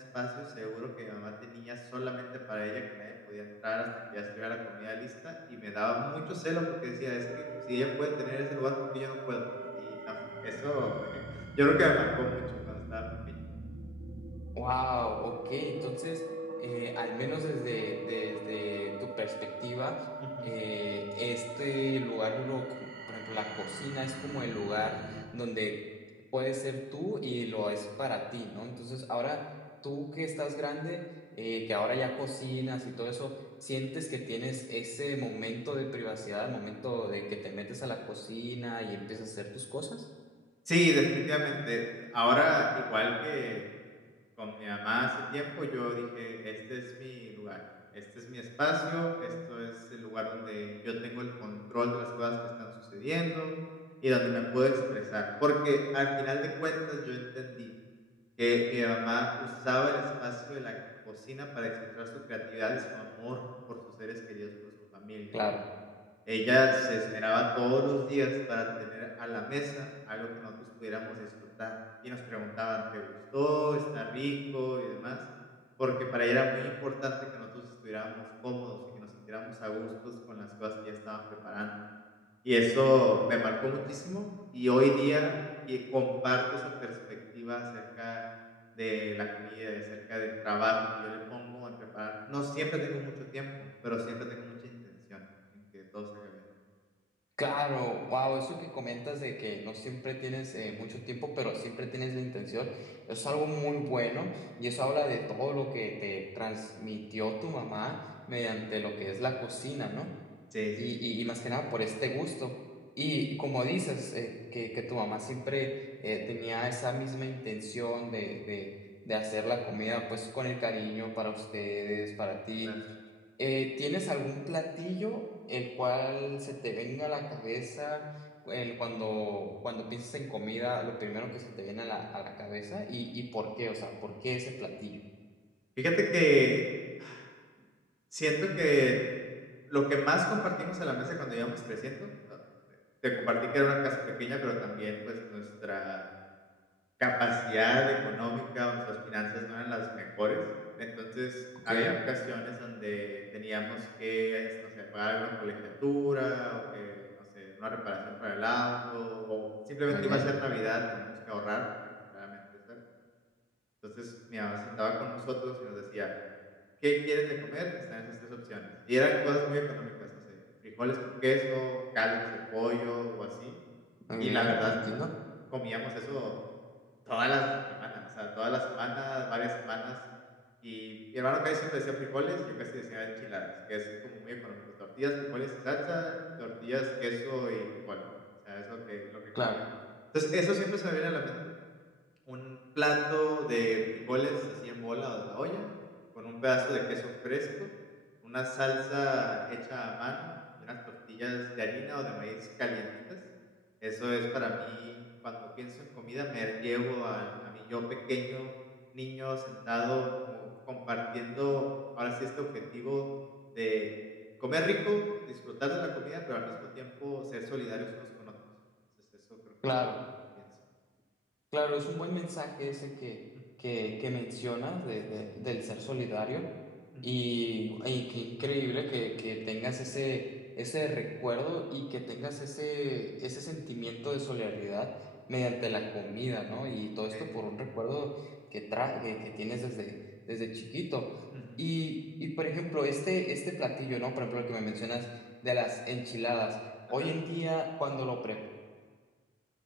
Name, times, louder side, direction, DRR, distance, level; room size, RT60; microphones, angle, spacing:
voice 1, 0.1-3.9 4.1-9.4 9.8-10.2 10.4-11.2 11.6-12.4 12.7-13.0 20.4-20.5 40.7-43.7 44.4-47.6 47.9-53.5 54.0-57.7 58.4-60.7 61.1-64.5 64.9-65.3 66.3-70.5 70.8-71.3 71.6-71.7 72.0-75.2 75.8-81.8 82.4-84.3 84.5-85.3 85.7-86.9 87.3-88.2 88.8-93.5 93.8-95.2 95.7-96.4 110.5-110.7 122.7-122.8 135.8-136.6 137.0-137.3 138.1-139.0 139.7-142.4 143.0-146.1 147.0-150.4 150.8-154.5 154.8-161.6 162.1-162.4 162.7-162.8 164.0-166.1 166.8-170.4 170.8-173.6 174.2-174.7 175.5-176.3 177.1-180.0 180.6-184.6 185.0-188.1 188.5-189.2 189.5-189.6 190.1-191.4 192.3-195.7 196.1-197.7 198.2-200.3 200.6-200.8 201.1-203.2 203.8-207.8 208.1-208.5 208.9-211.7 211.9-213.0 213.5-213.9 214.4-217.9 218.2-218.3 226.9-227.1 237.1-237.2 241.5-241.6, left 1 dB, ahead, -4 dB, 1.3 m, -33 dB
sound 1, 7.2-25.3, right 3 dB, 55° right, 0.6 m, -41 dB
voice 2, 14.6-16.2 16.6-20.0 20.4-25.8 26.3-29.4 29.8-31.0 31.4-33.3 33.6-40.1 65.3-65.6 97.4-108.0 108.3-110.1 110.8-112.5 113.0-115.7 116.0-118.7 119.1-122.7 123.4-125.2 125.5-135.0 151.7-151.9 159.9-160.3 174.1-175.1 189.3-189.6 219.6-220.0 221.5-223.2 223.6-226.4 227.0-230.2 230.6-234.9 235.3-239.9 240.3-241.1 241.6-242.0 242.2-246.6 246.9-248.5, left 1 dB, 20° left, 2 dB, 0.8 m, -35 dB
11.0 x 4.2 x 6.6 m, 1.5 s
head